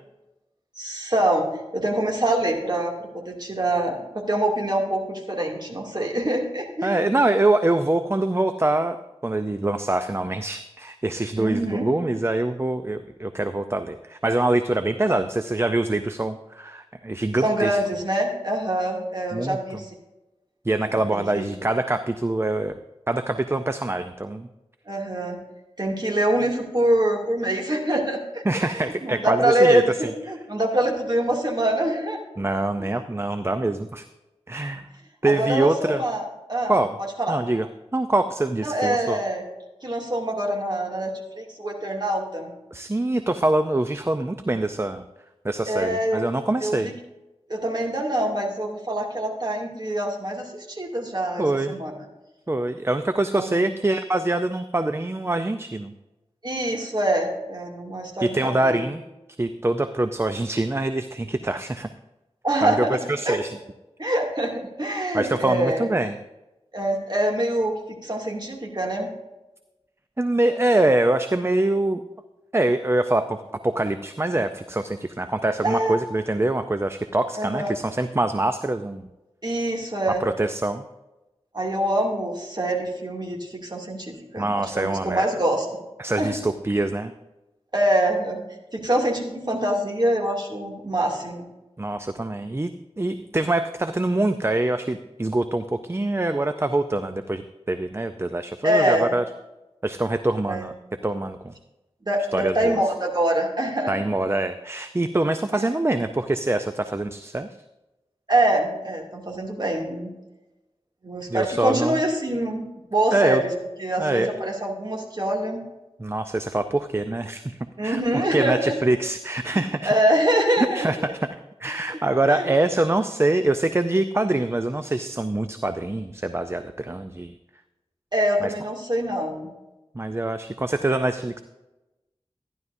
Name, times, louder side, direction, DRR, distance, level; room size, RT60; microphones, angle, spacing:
voice 1, 0.8-1.5 1.7-7.0 11.4-11.9 15.1-15.2 17.4-19.9 20.9-21.5 24.9-25.4 25.8-32.2 32.8-32.9 35.3-37.4 38.6-39.4 39.8-42.5 45.7-46.2 46.6-46.9 47.5-51.9 53.3-53.7 56.4-58.8 62.4-63.4 64.0-64.5 64.8-65.9 66.7-69.1 75.6-76.0 77.3-77.7 79.4-80.2 81.5-85.7 86.2-86.3 87.7-88.4 88.7-91.5 98.6-99.2 100.5-100.7 102.0-104.0 108.3-110.1 111.0-112.6 112.9-113.5 113.8-115.6 117.8-118.7 119.5-120.9 121.9-122.0 122.3-122.5 128.1-129.5, right 1 dB, 40° right, -1 dB, 2.5 m, -25 dB
voice 2, 6.8-9.0 9.2-17.8 19.3-19.6 20.7-22.8 23.1-24.5 28.5-30.1 32.4-34.0 34.5-34.8 35.2-36.0 36.7-36.9 37.3-37.7 37.9-39.2 42.7-45.0 45.4-46.9 51.4-51.7 52.5-55.9 58.2-59.0 59.4-61.9 62.6-63.6 65.1-66.2 70.2-72.0 72.5-73.4 73.6-79.1 80.2-80.8 84.4-85.3 86.0-87.1 91.8-92.7 93.0-99.2 99.8-100.7 101.0-101.5 102.3-102.8 103.9-107.5 111.3-112.0 113.1-113.4 114.0-114.3 116.0-117.6 117.8-119.9 120.7-121.0 121.6-127.3 128.4-128.5 130.0-131.4, right 2 dB, 25° right, 9 dB, 0.5 m, -24 dB
14.0 x 11.0 x 2.7 m, 1.0 s
wide cardioid pair, 45°, 11 cm